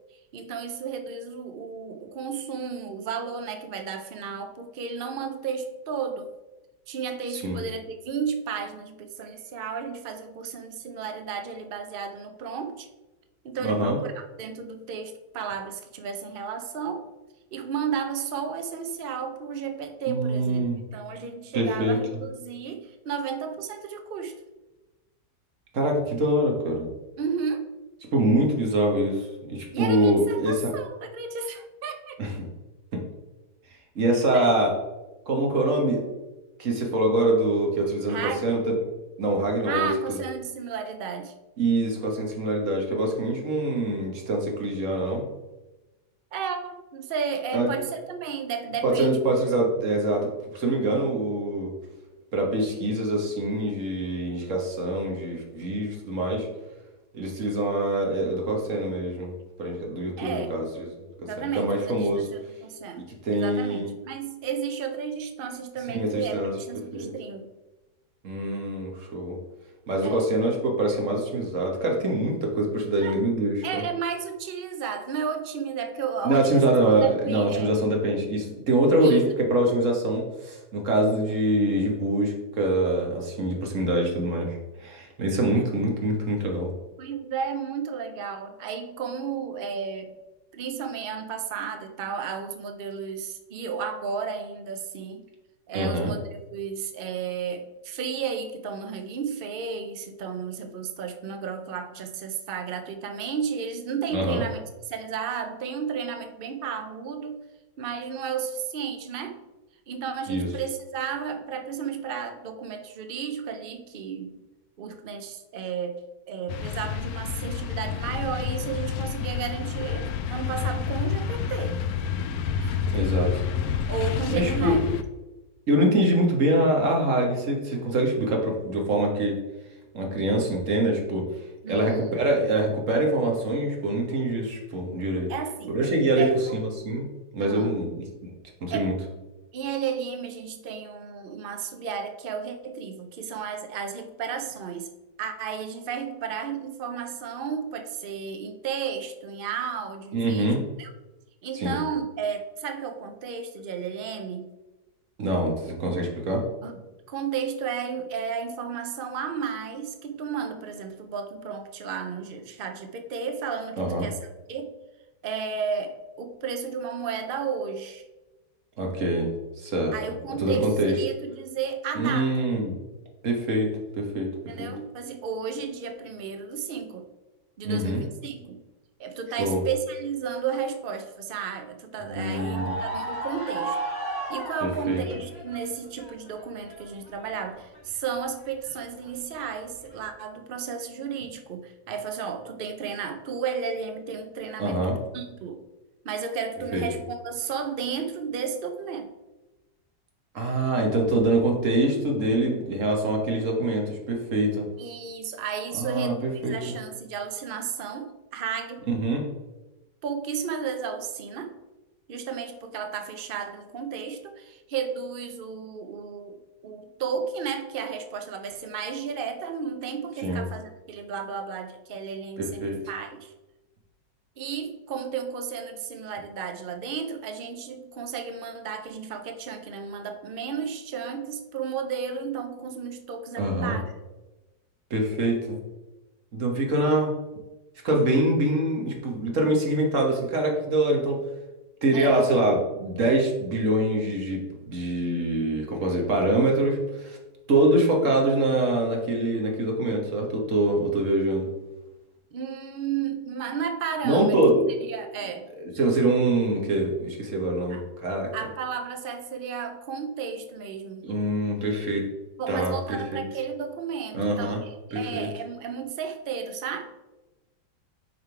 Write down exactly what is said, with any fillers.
Então, isso reduz o, o, o consumo, o valor, né, que vai dar final, porque ele não manda o texto todo. Tinha texto que poderia Sim. ter vinte páginas de petição inicial, a gente fazia um cursinho de similaridade ali baseado no prompt. Então, ele Aham. procurava dentro do texto palavras que tivessem relação e mandava só o essencial para o G P T, por exemplo. Hum, Então, a gente chegava a perfeito. reduzir noventa por cento de custo. Caraca, que da hora, cara. Uhum. Tipo, muito bizarro isso. E E era minha tipo, essa. dissertação, tu acredita? E essa. Como que é o nome que você falou agora do que é utilizado para Rag? cena? Não, RAG não, Ah, mas. cosseno de similaridade. E equação de similaridade, que é basicamente um distância euclidiana, não? É, você, é, pode Ah, ser também, de- pode ser, depende. pode ser exato, é, exato. Se eu não me engano, para pesquisas assim de indicação de vídeos e tudo mais, eles utilizam a, é, do Cosseno mesmo, pra, indica- do YouTube no É, caso, do Cosseno, que é o exatamente, mais essa famoso distância do e cosseno. que Exatamente. tem, Mas existem outras distâncias sim, também, essa que é a distância, distância do perfeito. string. Hum, show. Mas o É. Cosseno, tipo, parece que é mais otimizado. Cara, tem muita coisa pra estudar ainda, meu Deus, É, é cara. mais utilizado, não é otimizado, é porque a Não, otimização otimização não, é- não, a depende. otimização É, depende. Isso, tem outro algoritmo que é isso. para otimização, no caso de, de busca, assim, de proximidade e tudo mais. Mas isso é muito, muito, muito, muito legal. Pois é, muito legal. Aí, como, é, principalmente ano passado e tal, ah, os modelos, e agora ainda assim, é, os Aham. modelos é, free aí que estão no Hugging Face, estão nos repositórios tipo, no Grok lá para acessar gratuitamente, eles não têm Aham. treinamento especializado, tem um treinamento bem parrudo, mas não é o suficiente, né? Então, a gente Isso. precisava, pra, principalmente para documento jurídico ali, que os clientes é, é, precisavam de uma assertividade maior e isso a gente conseguia garantir ano passado com o G P T Exato. ou com o Mas, Gemini. tipo, eu não entendi muito bem a, a RAG. Você, você consegue explicar pra- de uma forma que uma criança entenda? Tipo, ela recupera, Uhum. ela recupera informações? Tipo, eu não entendi isso, tipo, É direito. Eu já assim, cheguei a ler por é, cima, assim, mas eu uhum. não, tipo, não sei É, muito. em L L M a gente tem um- uma sub-área que é o retrieval, que são as, as recuperações. A- Aí a gente vai recuperar informação, pode ser em texto, em áudio, em vídeo. Uhum. Sim. Então, é, sabe o que é o contexto de L L M? Não, você consegue explicar? Contexto é, é a informação a mais que tu manda, por exemplo, tu bota um prompt lá no G- chat G P T falando que tu quer Aham. saber é, o preço de uma moeda hoje. Ok, Aí o certo. É todo o contexto contexto. seria tu dizer a data, Hum, perfeito, perfeito, perfeito. entendeu? Assim, hoje é dia primeiro do cinco de dois mil e vinte e Uhum. cinco. É, tu tá Show. especializando a resposta. Tipo assim, ah, tu tá, aí tu tá dando o contexto. E qual é o Perfeito. contexto nesse tipo de documento que a gente trabalhava? São as petições iniciais lá do processo jurídico. Aí fala assim, ó, tu tem treinar, tu, L L M, tem um treinamento Aham. amplo, mas eu quero que tu me Perfeito. responda só dentro desse documento. Ah, então eu tô dando contexto dele em relação àqueles documentos. Perfeito. Isso, aí isso Ah, reduz a perfeito. chance de alucinação. RAG Uhum. pouquíssimas vezes alucina, justamente porque ela está fechada no contexto, reduz o, o, o token, né? Porque a resposta ela vai ser mais direta, não tem por que ficar fazendo Sim, aquele blá blá blá de que a L L M sempre perfeito. faz. E como tem um cosseno de similaridade lá dentro, a gente consegue mandar, que a gente fala que é chunk, né? Manda menos chunks para o modelo, então o consumo de tokens é muito baixo. Aham. Perfeito. Então fica na. Fica bem, bem, tipo, literalmente segmentado assim. Cara, que da hora. Então teria lá, sei É, lá, dez bilhões de, de, de como posso dizer, parâmetros, todos focados na, naquele, naquele documento, certo? Eu tô, eu tô viajando. hum, mas não é Não parâmetro, todo. seria. É, Seria seria um. O quê? Eu esqueci agora o nome. A Caraca. palavra certa seria contexto mesmo. Hum, perfeito. Bom, mas Tá, voltando para perfeito. aquele documento. Então, Aham, é, é, perfeito. é muito certeiro, sabe?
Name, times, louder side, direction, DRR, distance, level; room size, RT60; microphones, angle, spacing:
voice 1, 0.1-6.3 6.9-12.9 13.4-17.1 17.5-20.6 20.9-24.4 27.2-27.7 29.7-32.2 34.3-34.5 38.1-38.6 39.7-41.3 46.3-49.3 60.2-60.5 61.3-67.5 70.0-70.2 73.0-73.2 73.6-77.8 79.0-79.2 85.5-85.6 87.0-90.2 90.5-95.3 95.7-104.6 104.9-107.4 107.8-109.4 109.9-114.4 114.8-121.8 122.6-122.8 123.9-125.0 131.6-132.2 135.3-135.8 136.2-136.6 137.4-137.8 138.7-138.9 139.5-144.9 145.2-150.9 151.4-154.5 156.6-156.8 157.1-164.2 164.5-164.7 165.2-168.0 169.9-172.3 174.5-177.1 177.6-178.6 179.0-183.8 184.3-195.6 196.0-199.1 204.8-208.9 210.0-211.5 212.1-223.3 224.4-233.8 241.9-242.3 252.3-254.4 254.9-255.5 257.7-257.9 258.3-261.1 262.4-266.9, right 6 dB, 85° right, 7 dB, 0.4 m, -33 dB
voice 2, 7.3-7.6 13.6-14.0 20.1-20.8 21.5-22.0 25.7-26.9 28.1-30.6 32.2-32.3 32.9-33.0 33.9-34.7 35.3-36.1 36.6-38.7 39.2-40.2 41.6-45.3 47.5-47.7 48.8-51.7 52.3-56.5 57.1-60.9 61.2-62.3 63.0-63.9 65.9-66.5 66.9-67.1 68.2-69.4 69.9-73.8 76.2-86.7 95.7-96.1 104.1-104.4 110.3-110.5 122.9-123.4 124.3-124.8 125.7-129.4 129.9-131.3 131.7-135.3 135.7-137.1 137.3-137.9 138.6-139.0 150.1-150.6 151.5-151.8 155.2-156.4 163.8-164.1 168.8-169.3 169.6-169.9 170.4-171.0 171.9-172.8 173.2-174.7 177.6-178.0 179.4-179.6 182.0-182.7 184.6-185.0 194.6-195.0 196.7-196.8 200.3-204.7 205.7-206.8 208.9-209.3 220.2-220.4 222.4-222.8 233.4-233.8 234.9-235.6 236.3-237.1 237.8-241.2 241.8-247.2 247.5-251.5 254.0-254.7 255.6-258.3 261.0-262.1 262.5-263.2 264.1-264.6 264.9-265.3, right 1 dB, 50° right, 1 dB, 1.6 m, -24 dB
sound 1, 116.5-125.0, left 7 dB, 70° left, 1.0 m, -29 dB
sound 2, 182.1-185.7 186.0-187.8 188.2-189.1 189.8-190.1, right 2 dB, 10° right, 1.8 m, -34 dB
9.6 x 3.7 x 4.6 m, 1.1 s
omnidirectional pair, 1.9 m